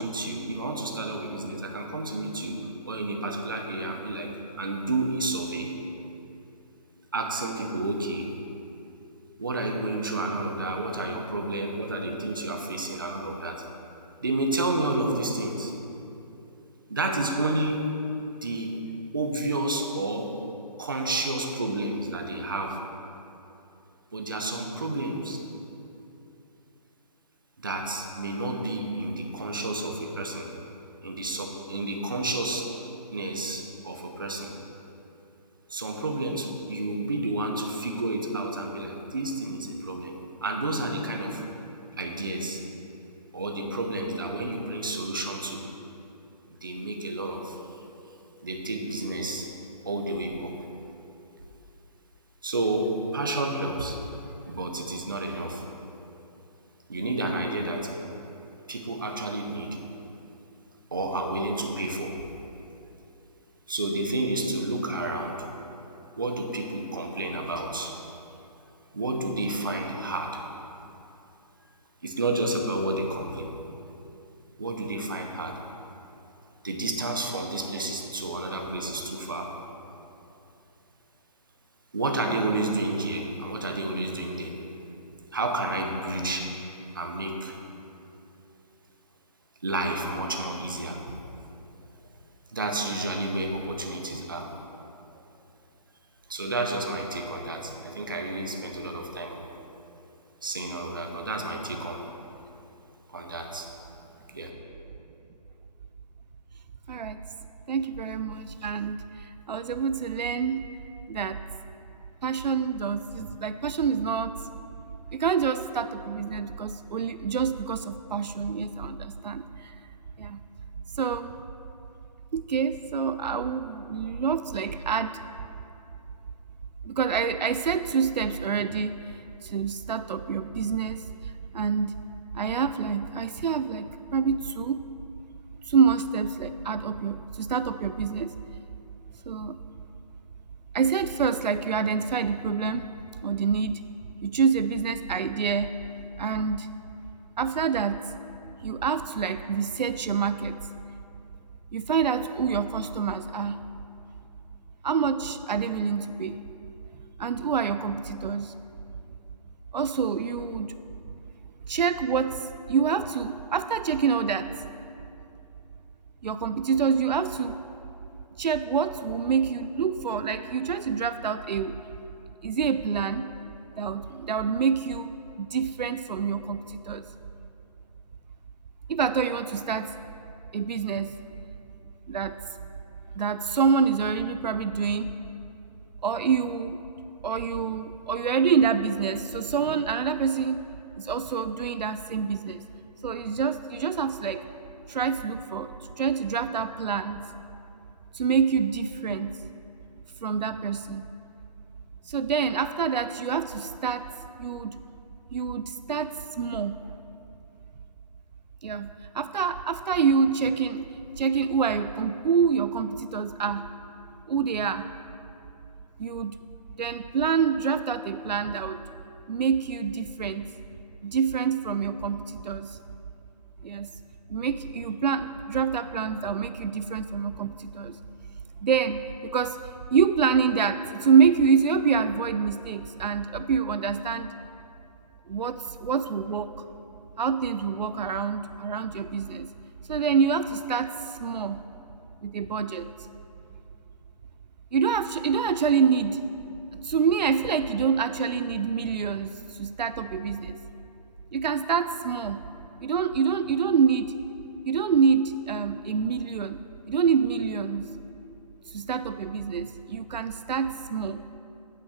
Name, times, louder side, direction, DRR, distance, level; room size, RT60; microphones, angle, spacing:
voice 1, 0.0-5.7 7.1-8.3 9.4-13.6 14.2-15.7 16.9-17.9 18.4-18.7 19.1-20.3 20.8-22.8 24.1-25.4 27.6-30.5 31.0-32.7 33.1-34.6 35.7-40.1 40.4-41.4 42.0-42.6 43.3-45.6 46.6-47.6 48.4-49.5 49.8-50.5 52.4-54.0 54.4-55.7 56.9-57.9 58.7-59.8 60.9-62.2 63.7-65.5 66.2-68.0 68.9-70.4 72.0-73.6 74.6-75.6 76.6-79.5 81.9-84.6 85.3-86.5 86.9-87.5 89.6-91.0 92.5-94.5 96.3-99.5 100.4-102.0 103.1-103.7 104.3-104.5, right 2 dB, 30° right, 2 dB, 0.8 m, -30 dB
voice 2, 106.9-107.2 107.7-110.7 111.1-111.4 112.2-114.3 115.1-119.8 120.2-120.4 120.9-121.4 122.3-125.1 126.8-129.2 129.4-132.0 132.3-134.8 135.7-138.3 139.3-139.6 140.7-142.8 143.2-143.8 144.2-145.7 146.2-146.7 147.4-148.0 148.6-150.6 151.7-153.6 154.8-156.4 157.2-158.5 159.7-160.7 161.7-164.5 166.2-167.5 168.4-171.8 172.4-173.3 173.8-175.1 175.4-177.0 178.9-179.9 180.5-181.1 182.1-182.3 183.1-185.1 186.0-186.8 187.2-190.6 191.0-192.7 193.0-194.4 194.9-197.3 198.1-199.4 200.2-201.1 202.1-204.1 204.4-204.8 205.3-206.8 208.6-213.7 214.3-214.9 216.0-216.4 216.8-218.9 219.3-220.5 221.0-222.8 223.6-223.9 224.3-228.0 228.6-229.6 229.9-234.3 235.3-236.7 237.2-239.5 239.9-241.6 242.2-242.9 244.7-246.2 246.8-250.6 251.3-252.4 252.8-254.1 254.6-257.9 258.7-261.2, right 6 dB, 85° right, 11 dB, 0.4 m, -26 dB
8.4 x 5.9 x 6.5 m, 2.8 s
hypercardioid pair, 180°, 21 cm